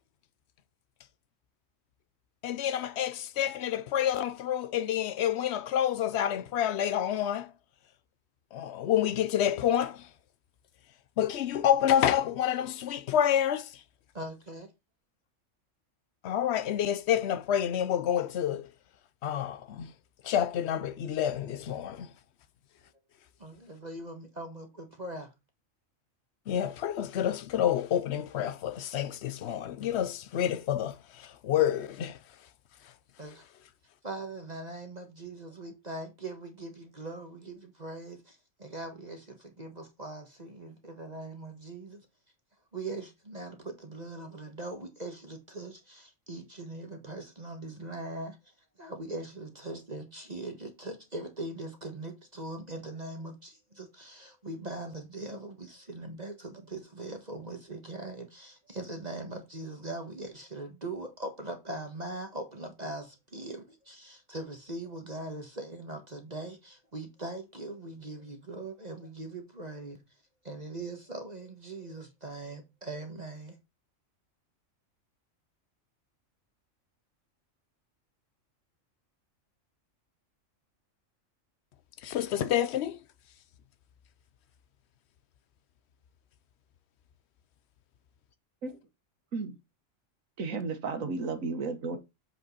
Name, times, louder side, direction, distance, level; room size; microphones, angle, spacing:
voice 1, 2.4-7.5 8.5-10.1 11.2-13.7 16.2-18.7 19.2-19.9 20.2-22.1 26.5-32.2 82.0-83.0, left 10 dB, 60° left, 0.8 m, -28 dB
voice 2, 14.1-14.7 23.4-25.3 33.2-33.4 34.0-42.1 42.7-48.5 48.8-70.0 70.4-73.6, right 2 dB, 35° right, 1.6 m, -41 dB
voice 3, 90.4-92.0, right 4 dB, 90° right, 1.7 m, -33 dB
7.7 x 5.2 x 4.1 m
omnidirectional pair, 1.4 m